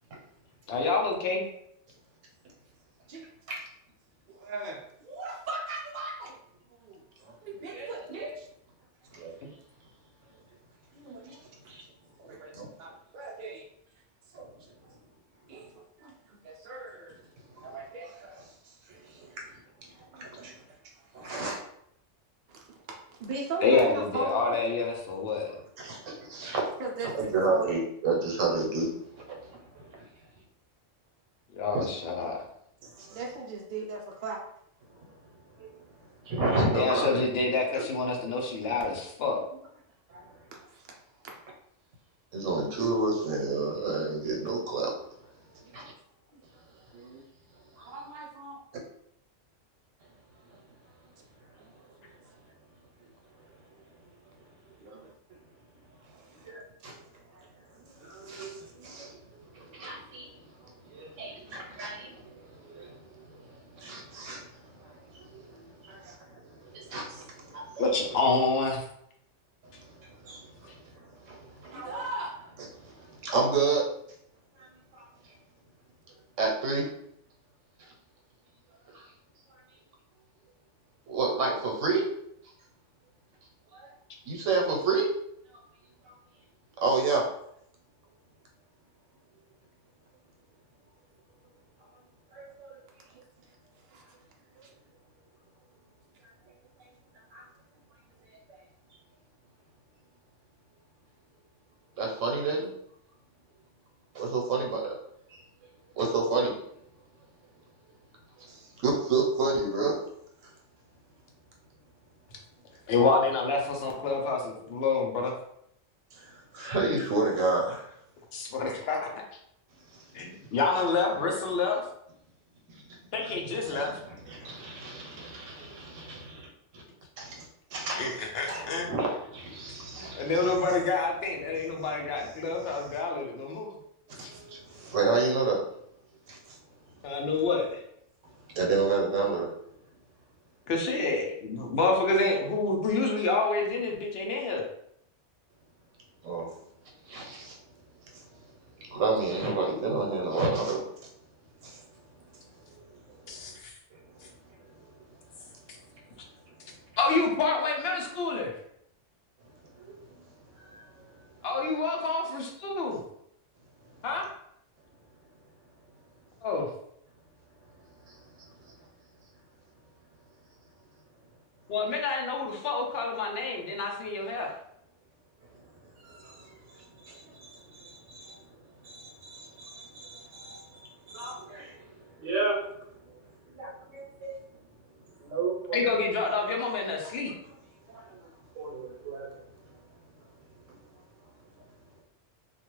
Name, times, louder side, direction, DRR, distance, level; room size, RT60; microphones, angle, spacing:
voice 1, 0.7-1.5 23.6-25.5 31.5-32.4 36.6-39.4 67.8-68.8 112.9-115.3 118.3-119.1 120.1-121.8 123.1-124.0 128.0-128.9 130.0-133.8 134.2-134.3 137.0-137.8 140.7-144.6 153.3-153.7 157.0-158.6 161.4-163.0 164.0-164.3 166.4-166.7 171.7-174.5 185.7-187.3, left 3 dB, 60° left, 1 dB, 0.8 m, -28 dB
voice 2, 4.3-6.4 6.8-7.0 7.4-8.5 9.1-9.2 12.2-12.5 12.8-13.7 15.5-17.2 17.6-19.4 20.1-21.1 22.5-22.8 23.2-24.6 26.8-27.7 33.1-34.4 40.7-40.9 41.2-41.3 45.8-45.9 46.3-46.4 46.9-47.2 47.8-48.6 51.6-52.1 54.8-55.1 56.0-56.5 57.3-57.5 65.9-66.1 71.7-72.4 93.9-94.0, right 3 dB, 50° right, -1 dB, 0.6 m, -39 dB
voice 3, 10.9-11.8 12.2-12.7 14.3-14.5 17.5-17.8 18.9-19.4 19.8-20.6 21.1-21.6 25.5-26.6 27.0-30.1 31.7-31.9 32.8-33.2 35.1-35.2 35.5-35.8 36.2-37.3 37.7-37.8 40.1-40.4 42.3-44.9 45.5-45.9 47.8-47.9 50.5-50.6 53.4-53.5 53.7-53.8 55.0-55.1 56.4-57.0 57.8-67.9 69.6-72.0 72.7-73.9 74.6-75.4 76.4-76.9 78.9-79.1 81.1-82.1 83.7-83.9 84.2-85.1 85.5-85.6 86.0-86.1 86.8-87.3 92.3-92.8 94.6-94.7 97.3-97.4 102.0-102.7 104.1-105.0 105.3-105.4 106.0-106.6 108.4-110.0 110.4-110.5 116.1-118.0 119.7-120.1 122.7-123.0 123.2-123.4 123.6-126.5 126.7-126.8 127.2-128.2 128.4-130.5 131.5-131.8 132.1-133.0 134.1-135.6 136.3-136.6 138.5-139.5 146.2-146.5 147.0-147.6 148.1-148.4 148.8-151.1 151.6-151.9 152.3-153.6 153.9-155.1 155.3-155.5 155.8-156.5 159.7-161.5 167.7-168.7 175.5-178.5 178.8-184.3 185.1-186.0 187.0-187.4 187.8-189.4 189.7-189.8, right 3 dB, 80° right, -1 dB, 1.1 m, -32 dB
2.5 x 2.3 x 3.0 m, 0.72 s
omnidirectional pair, 1.3 m